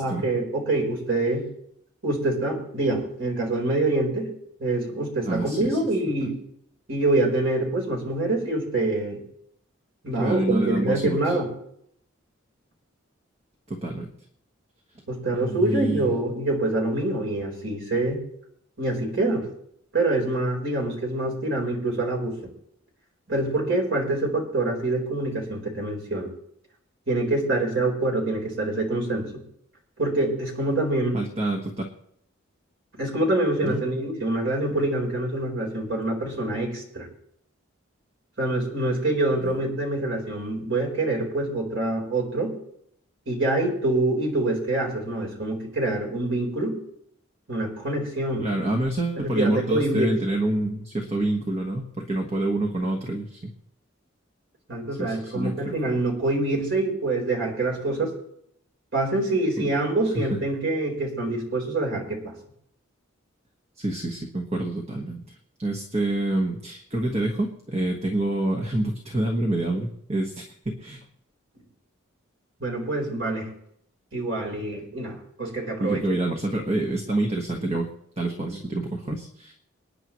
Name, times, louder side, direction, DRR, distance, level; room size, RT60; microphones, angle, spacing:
voice 1, 0.0-1.5 2.0-4.3 4.6-6.4 6.9-9.2 10.0-11.5 15.1-18.2 18.8-19.5 19.9-22.4 23.3-26.3 27.1-29.4 30.0-31.2 33.0-37.1 38.4-42.6 43.3-46.8 47.5-48.4 49.2-50.2 54.7-58.1 58.9-62.2 72.6-73.5 74.1-76.2, right 2 dB, 65° right, 0 dB, 4.2 m, -25 dB
voice 2, 5.3-5.8 10.2-11.4 13.7-14.1 15.3-16.1 31.1-31.7 33.6-33.8 39.4-39.5 48.4-53.5 55.0-56.0 59.6-59.7 60.3-60.4 63.8-65.2 65.6-71.0 75.8-77.9 78.2-79.5, right 1 dB, 30° right, 1 dB, 1.4 m, -27 dB
27.5 x 10.0 x 3.1 m, 0.72 s
head